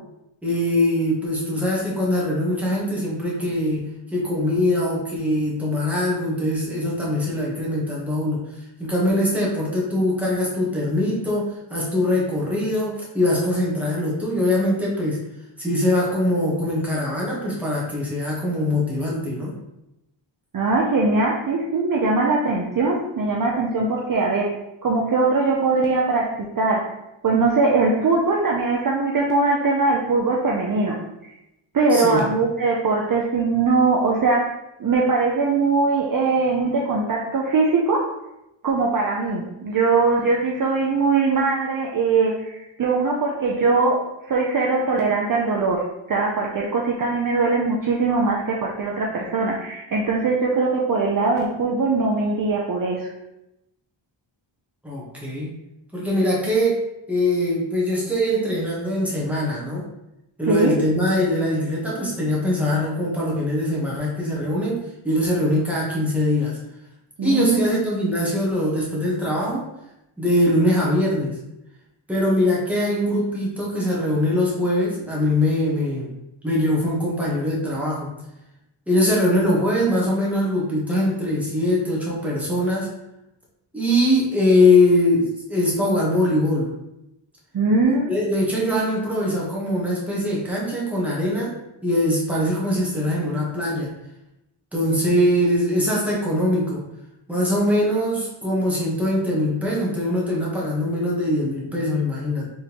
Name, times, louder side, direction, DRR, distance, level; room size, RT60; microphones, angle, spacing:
voice 1, 0.4-15.2 15.6-19.5 31.9-32.3 54.8-55.6 55.9-56.8 57.1-59.9 60.4-64.8 65.0-66.6 67.2-69.7 70.2-71.3 72.1-76.1 76.4-78.1 78.9-82.9 83.7-86.8 88.1-91.6 91.8-93.9 94.7-96.8 97.3-102.5, left 1 dB, 5° right, -6 dB, 1.1 m, -22 dB
voice 2, 20.5-24.5 24.8-26.3 26.6-26.9 27.2-31.0 31.7-34.5 34.8-38.1 38.6-45.8 46.1-53.1 60.5-60.8 67.2-67.8 87.5-88.1, right 3 dB, 45° right, -2 dB, 0.5 m, -21 dB
4.2 x 3.6 x 2.9 m, 0.89 s
wide cardioid pair, 155°, 49 cm